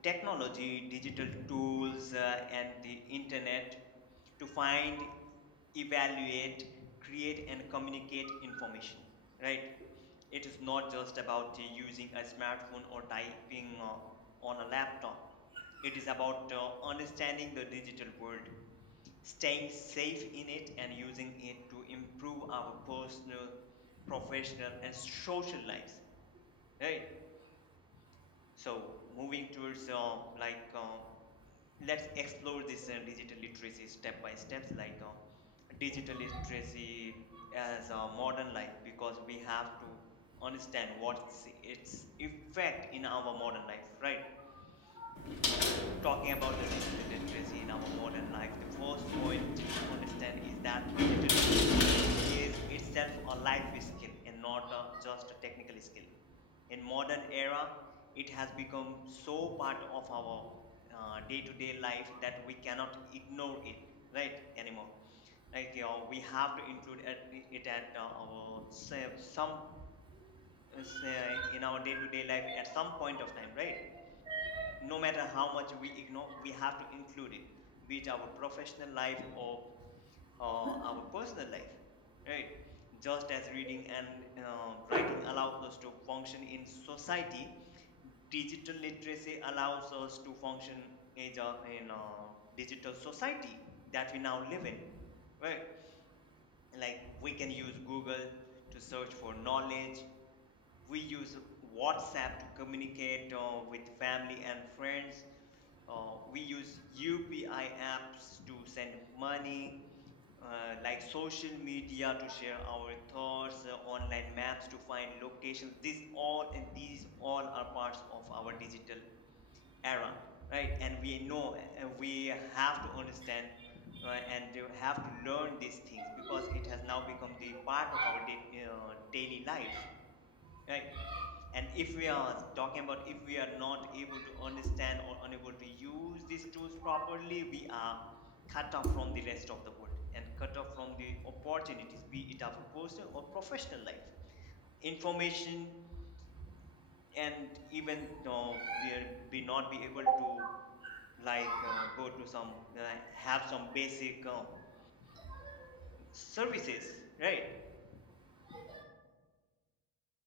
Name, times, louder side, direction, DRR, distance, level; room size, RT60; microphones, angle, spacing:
voice 1, 0.0-3.6 4.4-5.1 5.7-9.0 9.4-9.6 10.0-14.0 14.4-15.2 15.8-18.6 19.2-23.5 24.0-26.0 26.8-27.0 28.6-31.0 31.8-35.1 35.7-37.1 37.5-40.0 40.4-44.2 44.8-44.9 45.7-52.0 52.2-56.1 56.7-57.7 58.1-60.5 60.9-63.8 64.1-64.3 64.6-69.6 70.7-73.7 74.8-77.4 77.8-79.6 80.4-81.7 82.2-82.5 83.0-90.9 91.2-94.8 95.4-96.0 96.7-98.3 98.7-100.0 100.9-105.2 105.9-109.7 110.4-119.0 119.8-120.2 120.5-123.5 123.8-129.9 130.7-130.9 131.1-131.2 131.5-138.0 138.4-144.0 144.4-144.5 144.8-145.7 147.1-150.4 151.2-154.6 156.1-157.6 158.5-158.6, left 8 dB, 50° left, 7 dB, 0.5 m, -41 dB
sound 1, 45.2-53.9, left 2 dB, 85° left, 0.7 m, -35 dB
voice 2, 70.8-71.5 71.9-72.1 72.5-72.6 73.7-73.8 74.3-74.8 76.3-76.4 80.6-80.8 84.9-85.1 124.0-124.2 126.0-126.5 126.9-127.0 127.5-127.6 127.9-128.2 129.6-129.8 131.0-131.2 134.1-134.2 136.9-137.0 148.5-148.9 150.1-150.5 150.8-151.0 151.4-151.9 153.1-153.2 155.3-155.5 158.5-158.8, right 3 dB, 10° right, 2 dB, 0.5 m, -39 dB
6.1 x 2.0 x 2.6 m, 1.4 s
hypercardioid pair, 55°, 48 cm